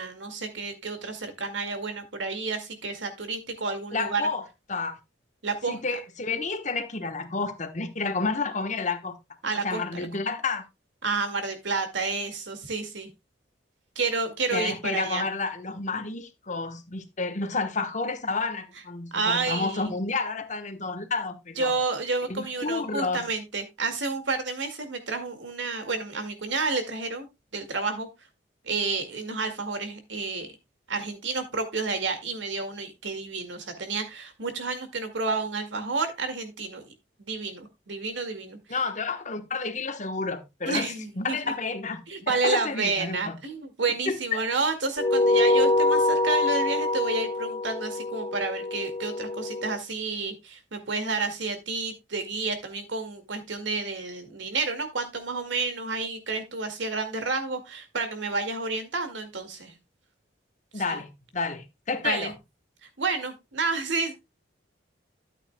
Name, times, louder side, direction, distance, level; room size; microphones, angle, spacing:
voice 1, 0.0-4.2 5.4-5.8 9.4-10.1 11.0-13.1 14.0-15.2 19.1-19.9 21.6-27.3 27.5-28.1 28.6-30.5 30.9-36.8 37.2-38.6 40.7-41.5 42.1-59.8 60.7-61.0 62.0-62.3 63.0-64.1, right 4 dB, 90° right, 2.1 m, -30 dB
voice 2, 3.9-5.0 5.7-9.2 9.5-10.6 14.5-21.7 22.3-23.2 38.7-43.4 44.1-44.4 60.7-62.3, left 3 dB, 40° left, 1.1 m, -30 dB
sound 1, 45.0-49.8, left 2 dB, 25° left, 0.5 m, -25 dB
13.0 x 8.3 x 2.2 m
head